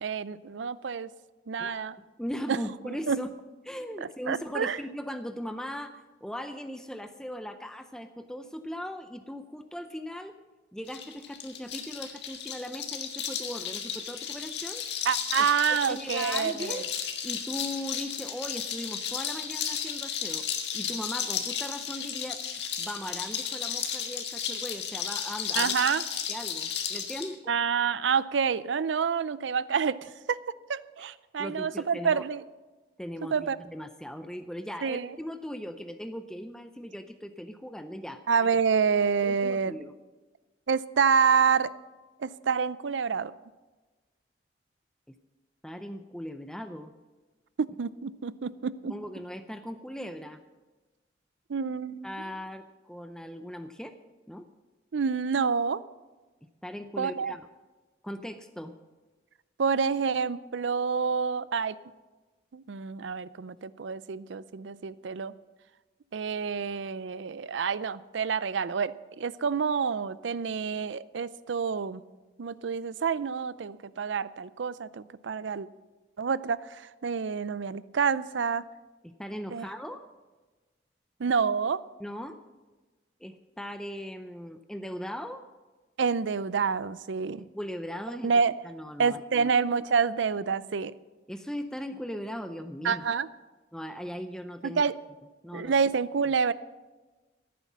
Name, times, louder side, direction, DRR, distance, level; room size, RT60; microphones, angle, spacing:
voice 1, 0.0-1.1 1.5-2.0 2.5-2.6 3.1-3.2 4.0-4.8 15.1-16.8 25.6-26.0 27.5-30.4 30.7-32.4 33.3-33.6 34.8-35.2 38.3-39.8 40.7-41.7 42.2-43.3 47.6-48.9 51.5-52.1 54.9-55.8 57.0-57.3 59.6-61.8 62.5-65.3 66.1-72.0 72.4-75.7 76.2-78.6 79.5-79.7 81.2-81.8 86.0-87.4 88.2-88.5 89.0-90.9 92.8-93.3 94.6-95.0 95.5-96.5, right 6 dB, 80° right, 17 dB, 0.5 m, -28 dB
voice 2, 1.6-3.3 3.7-10.4 10.7-14.9 15.7-16.9 17.2-20.5 20.7-25.7 26.3-27.4 31.0-31.1 31.4-32.3 33.0-38.3 39.2-39.9 45.1-45.2 45.6-46.9 48.9-50.4 52.0-54.0 54.3-54.5 56.6-57.4 58.0-58.8 79.0-80.1 82.0-82.4 83.2-85.4 87.4-89.5 91.3-93.0 93.7-94.8 95.4-95.7 96.2-96.3, equal, 5° left, 8 dB, 0.5 m, -39 dB
sound 1, 10.9-27.3, left 8 dB, 70° left, 1.7 m, -34 dB
15.0 x 9.5 x 6.1 m, 1.2 s
head